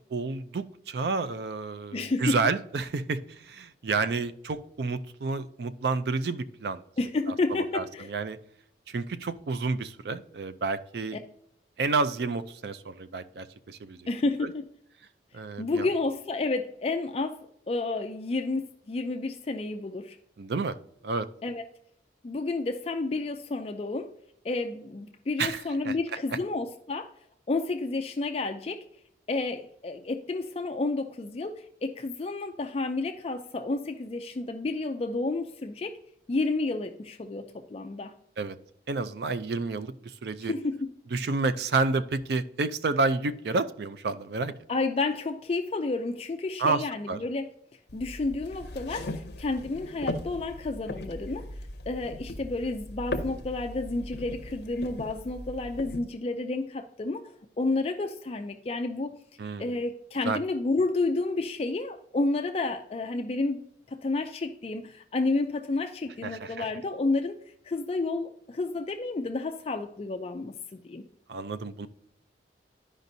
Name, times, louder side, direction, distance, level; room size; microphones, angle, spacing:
voice 1, 0.1-6.8 7.7-8.4 8.9-11.2 11.8-14.1 14.4-14.5 15.3-15.9 20.4-20.7 21.0-21.3 25.4-25.9 38.4-38.6 38.9-40.5 41.1-44.5 46.6-47.2 59.4-59.8 60.3-60.4 66.2-66.7 71.3-71.9, right 3 dB, 70° right, 0.4 m, -30 dB
voice 2, 1.9-2.4 7.0-8.1 14.1-14.6 15.6-17.4 17.7-20.2 21.4-21.6 22.2-24.1 24.4-27.1 27.5-28.8 29.3-36.0 36.3-38.1 40.4-40.9 44.7-47.5 47.9-51.5 51.9-59.2 59.6-63.6 63.9-67.4 67.6-71.0, left 3 dB, 35° left, 0.4 m, -30 dB
Footsteps on Wood, 47.9-56.0, left 1 dB, 70° left, 0.7 m, -38 dB
12.0 x 5.1 x 2.7 m
head